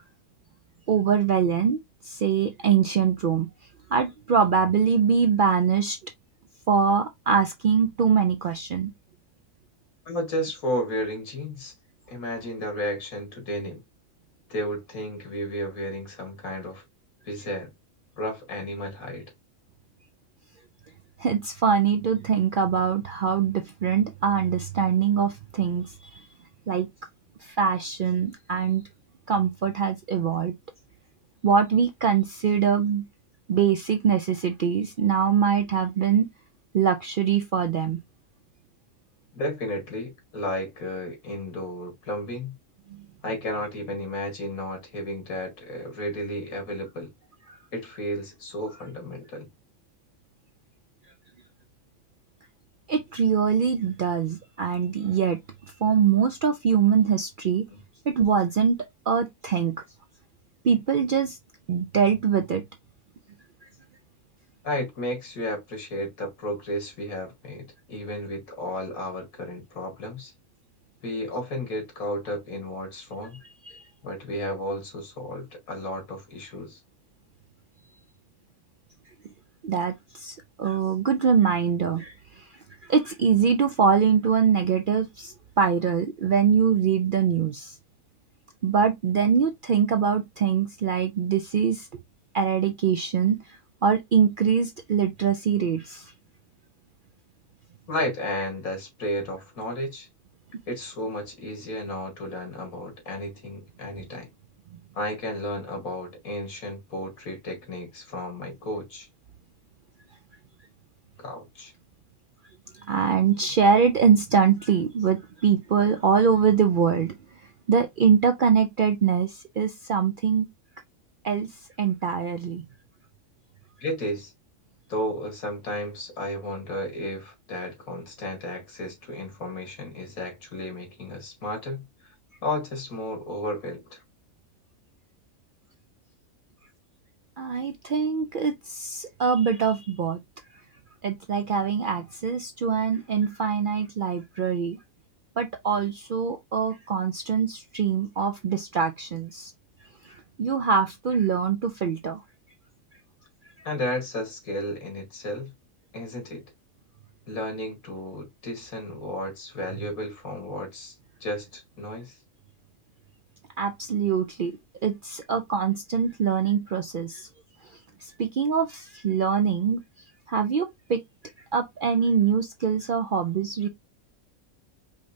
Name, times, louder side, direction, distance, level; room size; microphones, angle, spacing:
voice 1, 0.9-1.8 2.0-3.5 3.9-6.0 6.7-8.9 21.2-26.2 26.7-26.9 27.4-28.8 29.3-30.5 31.4-33.0 33.5-36.3 36.7-38.0 42.9-43.1 47.5-47.6 52.9-55.4 55.8-57.7 58.1-58.8 59.1-59.8 60.6-61.4 61.7-62.6 73.7-73.8 79.6-82.5 82.9-87.8 88.6-91.9 92.3-96.1 112.9-117.2 117.7-120.5 121.2-122.6 137.4-140.2 141.0-144.8 145.4-149.5 150.0-152.2 163.6-164.5 164.8-167.3 167.7-169.8 170.3-171.0 171.5-173.7, right 7 dB, 65° right, 0.5 m, -23 dB
voice 2, 10.1-11.7 12.1-13.8 14.5-16.8 17.2-17.7 18.2-19.3 39.3-42.6 43.2-47.1 47.7-49.5 57.7-57.8 64.6-70.3 71.0-73.4 74.0-76.8 97.9-100.1 100.7-104.3 104.9-109.1 111.2-111.7 123.8-124.3 124.9-131.8 132.4-134.0 153.6-155.5 155.9-156.4 157.3-160.9 161.2-162.2, equal, 90° left, 2.3 m, -33 dB
5.0 x 3.2 x 2.7 m
omnidirectional pair, 1.4 m